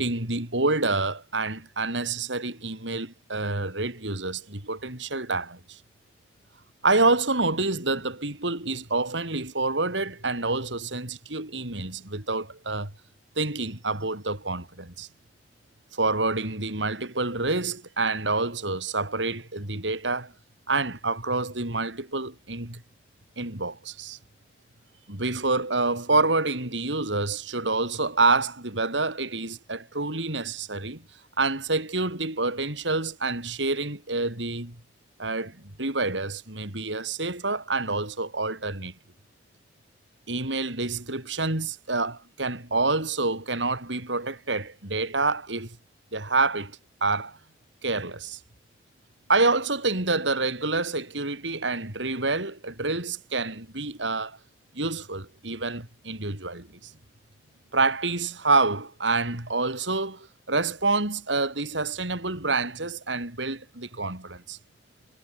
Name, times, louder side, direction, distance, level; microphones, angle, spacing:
voice 1, 0.0-5.8 6.8-12.9 13.4-15.1 15.9-20.3 20.7-22.8 23.4-24.2 25.1-31.0 31.4-34.8 35.2-38.9 40.3-45.8 46.1-47.4 47.8-48.4 49.3-54.4 54.7-56.9 57.7-64.6, right 3 dB, 90° right, 5.2 m, -27 dB
head